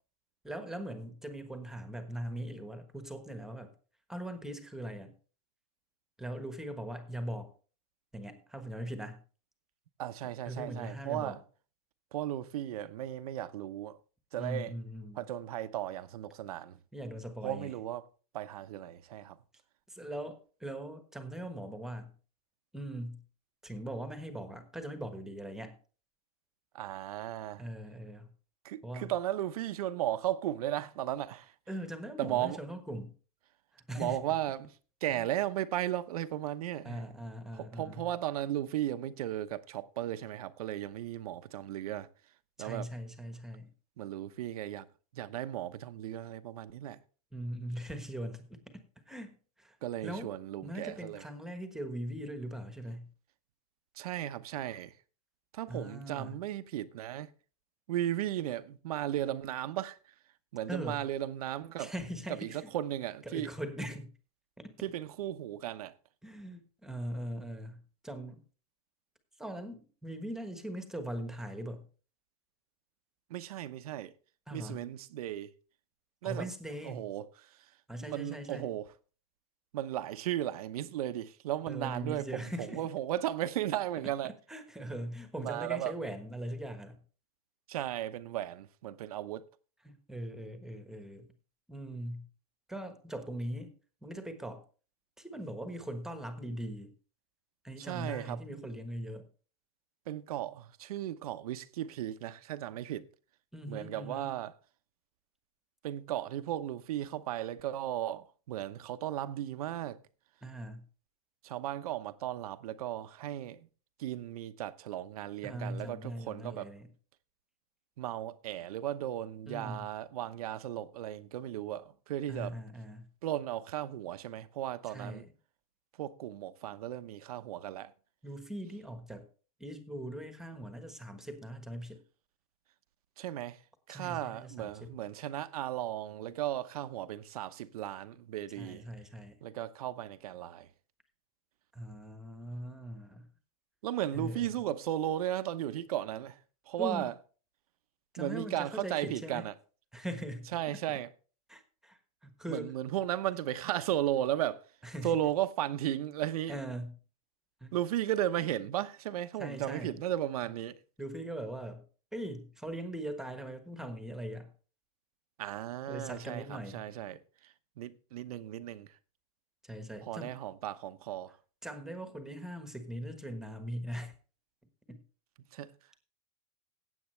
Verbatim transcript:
แล้วแล้วเหมือนจะมีคนถามแบบนามิหรือว่าอุซบเนี่ยแหละว่าแบบอ้าวแล้ววันพีซคืออะไรอ่ะแล้วลูฟี่ก็บอกว่าอย่าบอกอย่างเงี้ยถ้าผมจำไม่ผิดนะอ่าใช่ใช่ลูฟี่เหมือนใช่ใช่เพราะว่าจะห้ามอย่าบอกเพราะว่าลูฟี่อ่ะไม่ไม่อยากรู้จะได้อืมอืมอืมผจญภัยต่ออย่างสนุกสนานไม่อยากโดนสปเพราะอยไงว่าไม่รู้ว่าปลายทางคืออะไรใช่ครับแล้วแล้วจำได้ว่าหมอบอกว่าอืมถึงบอกว่าไม่ให้บอกอ่ะก็จะไม่บอกอยู่ดีอะไรเงี้ยอ่าเออเออคือเพราะว่าคือตอนนั้นลูฟี่ชวนหมอเข้ากลุ่มเลยนะตอนนั้นอ่ะเออจำได้ว่าแต่หมอหมอน่าจะชวนเข้ากลุ่ม หมอบอกว่าแก่แล้วไม่ไปหรอกอะไรประมาณเนี้ย อ่าอ่าอ่าเพราะเพอ่าราะเพราะว่าตอนนั้นลูฟี่ยังไม่เจอกับชอปเปอร์ใช่ไหมครับก็เลยยังไม่มีหมอประจำเรือแล้วแบบใช่ใช่ใช่ใช่เหมือนลูฟี่แกอยากอยากได้หมอประจำเรืออะไรประมาณนี้แหละอืมอืมชวน ก็เลยแล้วชวนลุงแกมันน่าจะเป็นซะเลยครั้งแรกที่เจอวีวีด้วยหรือเปล่าใช่ไหมใช่ครับใช่ถ้าอ่ผมจำาไม่ผิดนะวีวีเนี่ยมาเรือดำน้ำปะเหมือนเออจะมาเรือดำน้ำกับใช่ใช่กับอีกสักคนหนึ่งอ่ะที่กับอีกคนหนึ่ง ที่เป็นคู่หูกันอ่ะ เออเออเออจำตอนนั้นวีวีน่าจะชื่อมิสเตอร์วาเลนไทน์หรือเปล่าไม่ใช่ไม่ใช่มิสอ้าวเหรอเวนส์เดย์อ๋อเวน่าจะนส์เดย์โอ้โหอ๋อใช่มันใช่ใช่ใช่โอ้โหมันหลายชื่อหลายมิสเลยดิแล้วเออมันนานด้วยมีมิสเยอะ ผมผมก็ผมก็จำไม่ได้เหมือนกันอะ เออผมจำได้แค่ใช้มาแล้วแบบแหวนอะไรสักอย่างอะ ใช่เป็นแหวนเหมือนเป็นอาวุธเออเออเออเอออืมก็จบตรงนี้มันก็จะไปเกาะที่มันบอกว่ามีคนต้อนรับดีๆอันนี้ใช่จำได้ครับที่มีคนเลี้ยงเยอะเป็นเกาะชื่อเกาะวิสกี้พีคนะถ้าจำไม่ผิดๆอือเหมืฮึอือฮึอนกับว่าเป็นเกาะที่พวกลูฟี่เข้าไปแล้วก็เหมือนเขาต้อนรับดีมาก อ่าชาวบ้านก็ออกมาต้อนรับแล้วก็ให้กินมีจัดฉลองงานเลี้อ่ายงกันแล้วก็ทุกจำได้คนก็แบบจำได้เลยเนี่ยเมาแอหรือว่าโดนยาอืมวางยาสลบอะไรก็ไม่รู้อะเพื่อที่อ่าจะอ่าอ่าปล้นเอาค่าหัวใช่ไหมเพราะว่าตอนใช่นั้นพวกกลุ่มหมวกฟางก็เริ่มมีค่าหัวกันแล้วลูฟี่ที่ออกจากอีสต์บลูด้วยค่าหัวน่าจะสามสิบนะถ้าจำไม่ผิดใช่ไหมใช่ค่าใช่น่าจะเหมือนสามสิบเหมือนชนะอาลองแล้วก็ค่าหัวเป็นสามสิบล้านเบรีใช่ใช่ใช่แล้วก็เข้าไปในแกนไลน์อ่าแล้วเหมือนเอลูฟี่สู้กับอโซโลด้วยนะตอนอยู่ที่เกาะนั้นเพราะเออว่าเหมือนจำได้ว่ามันจะเข้าใจมีการเข้าใจผิดใช่ไหม ผิดกันอ่ะใช่ใช่ คือ เหมือนเหมือนพวกนั้นมันจะไปฆ่าโซโลแล้วแบบโซโลก็ฟันทิ้งแล้วทีนี้เออลูฟี่ก็เดินมาเห็นปะใช่ไหมถ้าใช่ผมจำใช่ไม่ผิดน่าจะประมาณนี้ลูฟี่ก็แบบว่าเฮ้ยเขาเลี้ยงดีจะตายทำไมต้องทำอย่างนี้อะไรอ่ะอ่าเลยซัดกันใช่ครับนิดหน่อยใช่ใช่นิดนิดนึงนิดนึงใช่ใช่จพอได้หอมปากหอมคอำจำได้ว่าคนที่ห้ามศึกนี้น่าจะเป็นนามินะ ใช่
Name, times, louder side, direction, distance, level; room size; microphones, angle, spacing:
voice 1, 0.4-3.7 4.1-5.1 6.2-7.5 8.1-9.2 10.5-11.4 14.4-15.2 16.9-17.7 19.9-22.1 22.7-23.2 23.6-25.8 27.6-28.3 28.8-29.1 31.7-33.1 33.7-34.2 35.1-35.3 36.8-38.1 42.6-43.7 47.3-49.8 50.0-50.3 50.6-53.1 55.7-56.4 60.7-61.0 61.8-62.7 63.3-64.1 64.6-64.7 66.2-68.4 69.4-71.9 74.5-74.8 76.2-77.1 77.9-78.7 81.7-82.9 84.2-87.0 89.8-91.3 91.7-92.3 92.7-93.7 94.0-94.6 95.2-96.9 97.6-99.3 103.5-104.3 110.4-110.8 115.4-116.9 119.5-119.9 122.3-123.1 124.9-125.3 128.2-129.3 129.6-132.0 133.9-134.9 138.6-139.4 141.7-143.3 144.1-144.6 146.8-147.0 148.1-149.4 149.9-151.0 151.5-152.7 154.8-155.1 156.5-157.0 157.6-157.7 159.4-159.9 161.0-161.8 162.1-164.5 165.9-166.9 169.6-170.4 171.6-174.1 174.9-175.0, right 1 dB, ahead, 1.2 m, -41 dB
voice 2, 10.0-11.4 12.1-14.0 14.3-14.7 15.2-16.8 17.4-18.0 18.3-19.4 26.7-27.6 28.6-31.5 32.2-32.6 32.9-33.0 34.0-34.7 35.0-37.0 37.5-42.1 42.6-42.9 44.0-44.9 45.1-47.0 49.8-51.2 54.0-54.9 55.5-57.3 57.9-60.0 60.5-61.9 62.4-63.5 64.8-65.9 73.3-74.1 74.5-75.5 76.2-76.5 76.8-77.5 78.0-78.9 79.7-84.3 85.4-85.9 87.7-89.5 97.8-98.6 100.1-103.1 103.7-104.5 105.8-110.0 111.4-113.7 114.0-116.7 118.0-122.6 123.2-125.2 126.0-127.9 133.2-133.6 133.9-138.8 139.4-140.7 143.8-146.4 146.7-147.1 148.2-149.5 150.5-151.1 152.5-154.6 155.0-156.6 157.7-160.8 165.4-168.9 170.0-171.4 175.5-175.7, right 12 dB, 80° right, 0.9 m, -35 dB
15.5 x 8.6 x 3.2 m
supercardioid pair, 155°, 19 cm